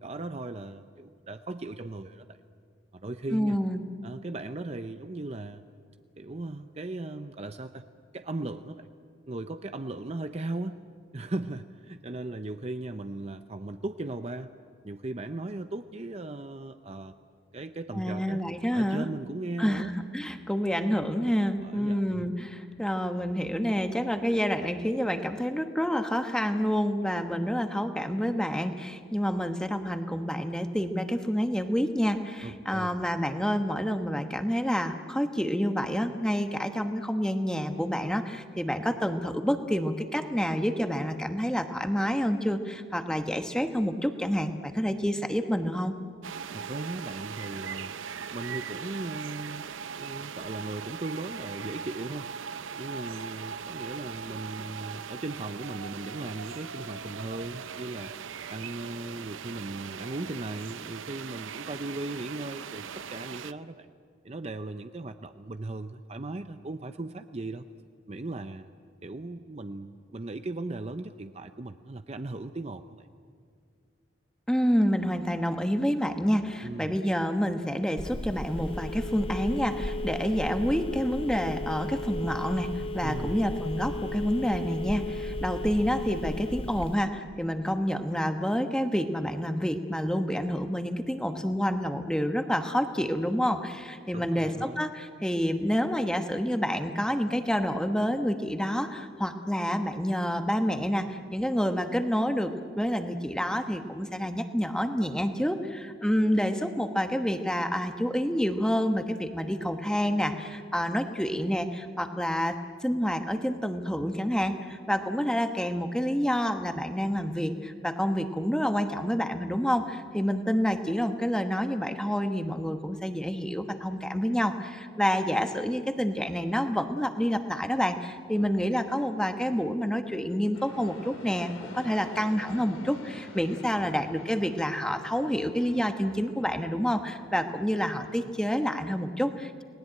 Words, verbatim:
Cỡ đó thôi là, kiểu, đã khó chịu trong người rồi đó bạn. Mà đôi khi nha, Ừm. ờ, cái bạn đó thì giống như là, kiểu, ơ, cái, ơ, gọi là sao ta, cái âm lượng á bạn, người có cái âm lượng nó hơi cao á, cho nên là nhiều khi nha, mình là phòng mình tuốt trên lầu ba, nhiều khi bản nói tuốt dưới, ơ, ờ, cái cái tầng trệt À, á, vậy đó ở hả? trên mình cũng nghe nữa. Cũng bị ảnh hưởng ha. Bởi vậy. Ừm, rồi mình hiểu nè, chắc là cái giai đoạn này khiến cho bạn cảm thấy rất rất là khó khăn luôn và mình rất là thấu cảm với bạn, nhưng mà mình sẽ đồng hành cùng bạn để tìm ra cái phương án giải quyết nha. Ô kê. Ờ, mà bạn ơi, mỗi lần mà bạn cảm thấy là khó chịu như vậy á, ngay cả trong cái không gian nhà của bạn á, thì bạn có từng thử bất kỳ một cái cách nào giúp cho bạn là cảm thấy là thoải mái hơn chưa? Hoặc là giải stress hơn một chút chẳng hạn, bạn có thể chia sẻ giúp mình được hông? Thật ra á bạn thì, ờ, mình thì cũng, ơ, ơ, gọi là, người cũng tương đối là dễ chịu thôi, nhưng mà có nghĩa là mình, ờ, ở trên phòng của mình thì mình vẫn làm những cái sinh hoạt bình thường như là ăn, ơ nhiều khi mình ăn uống trên này, nhiều khi mình cũng coi ti vi, nghỉ ngơi, thì tất cả những cái đó đó bạn, thì nó đều là những cái hoạt động bình thường thôi, thoải mái thôi, cũng hông phải phương pháp gì đâu. Miễn là, kiểu, mình mình nghĩ cái vấn đề lớn nhất hiện tại của mình đó là cái ảnh hưởng tiếng ồn á bạn. Ừm, mình hoàn toàn đồng ý với bạn nha. Vậy Ừm. bây giờ mình sẽ đề xuất cho bạn một vài cái phương án nha, để giải quyết cái vấn đề ở cái phần ngọn nè, và cũng Ừm. như là phần gốc của cái vấn đề này nha. Đầu tiên á, thì về cái tiếng ồn ha, thì mình công nhận là với cái việc mà bạn làm việc mà luôn bị ảnh hưởng bởi những cái tiếng ồn xung quanh là một điều rất là khó chịu, đúng hông? Thì mình Đúng đề xuất rồi. á, thì nếu mà giả sử như bạn có những cái trao đổi với người chị đó, hoặc là á bạn nhờ ba mẹ nè, những cái người mà kết nối được với lại người chị đó thì cũng sẽ là nhắc nhở nhẹ trước. Ừm, đề xuất một vài cái việc là, à, chú ý nhiều hơn về cái việc mà đi cầu thang nè, ờ, nói chuyện nè, hoặc là sinh hoạt ở trên tầng thượng chẳng hạn. Và cũng có thể là kèm một cái lý do là bạn đang làm việc và công việc cũng rất là quan trọng với bạn mà, đúng hông? Thì mình tin là chỉ là một cái lời nói như vậy thôi thì mọi người cũng sẽ dễ hiểu và thông cảm với nhau. Và giả sử như cái tình trạng này nó vẫn lặp đi lặp lại đó bạn, thì mình nghĩ là có một vài cái buổi mà nói chuyện nghiêm túc hơn một chút nè, cũng có thể là căng thẳng hơn một chút, miễn sao là đạt được cái việc là họ thấu hiểu cái lý do chân chính của bạn nè, đúng hông? Và cũng như là họ tiết chế lại thôi một chút.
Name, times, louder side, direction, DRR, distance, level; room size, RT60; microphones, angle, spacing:
voice 1, 0.0-2.4 2.9-3.6 4.0-5.6 6.2-7.8 8.1-8.9 9.3-10.8 11.1-14.5 14.8-17.1 17.5-18.4 18.7-20.0 21.6-22.3 32.4-33.0 46.5-47.9 48.3-49.7 50.0-52.3 52.7-58.1 58.5-63.9 64.2-67.7 68.1-68.7 69.0-73.1 76.6-77.0 83.0-83.5 94.1-94.8, right 2 dB, 30° right, 9 dB, 0.6 m, -37 dB
voice 2, 3.3-3.8 17.9-19.1 19.6-45.9 74.5-112.6 112.8-139.6, equal, 5° left, 7 dB, 1.1 m, -28 dB
sound 1, 46.2-63.5, right 6 dB, 75° right, 0.7 m, -40 dB
Telephone, 78.0-87.0, left 1 dB, 25° left, 0.7 m, -35 dB
sound 2, 130.5-138.7, left 2 dB, 85° left, 3.8 m, -47 dB
30.0 x 19.5 x 9.0 m, 2.2 s
head